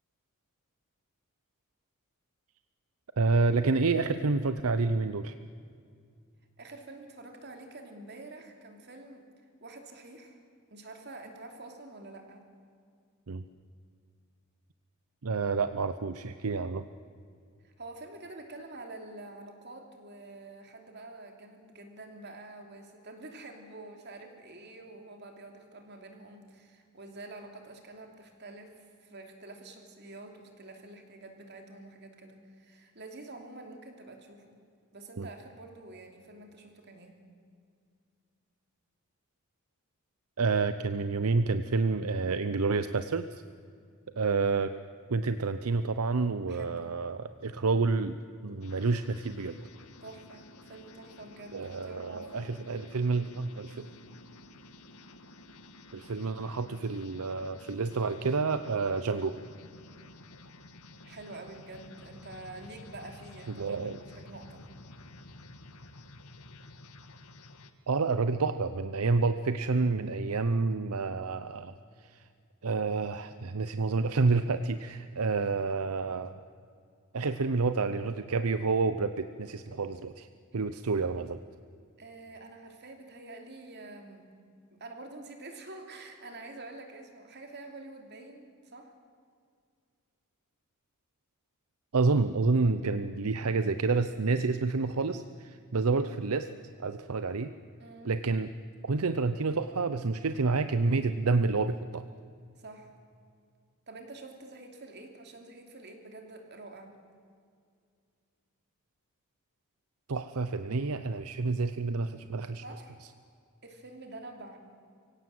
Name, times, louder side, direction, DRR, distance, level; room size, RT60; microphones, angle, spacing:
voice 1, 3.2-5.4 13.3-13.4 15.2-16.8 35.2-35.3 40.4-43.4 44.1-44.7 45.1-49.6 51.5-53.9 55.9-59.4 63.6-64.0 67.9-71.7 72.0-72.2 72.6-76.3 77.1-80.3 80.5-81.4 91.9-96.5 96.8-97.5 98.0-98.5 98.8-102.0 110.1-112.6, right 4 dB, 80° right, 11 dB, 0.7 m, -29 dB
voice 2, 6.6-9.3 9.6-10.4 10.7-12.4 17.6-34.6 34.9-37.2 46.5-47.0 50.0-52.4 61.1-64.6 82.0-84.3 84.7-88.9 97.8-98.1 102.6-102.9 103.9-107.0 112.6-113.0 113.6-114.6, right 2 dB, 50° right, 4 dB, 2.9 m, -47 dB
sound 1, 48.6-67.7, left 2 dB, 85° left, 1.4 m, -52 dB
24.0 x 17.0 x 7.8 m, 2.2 s
head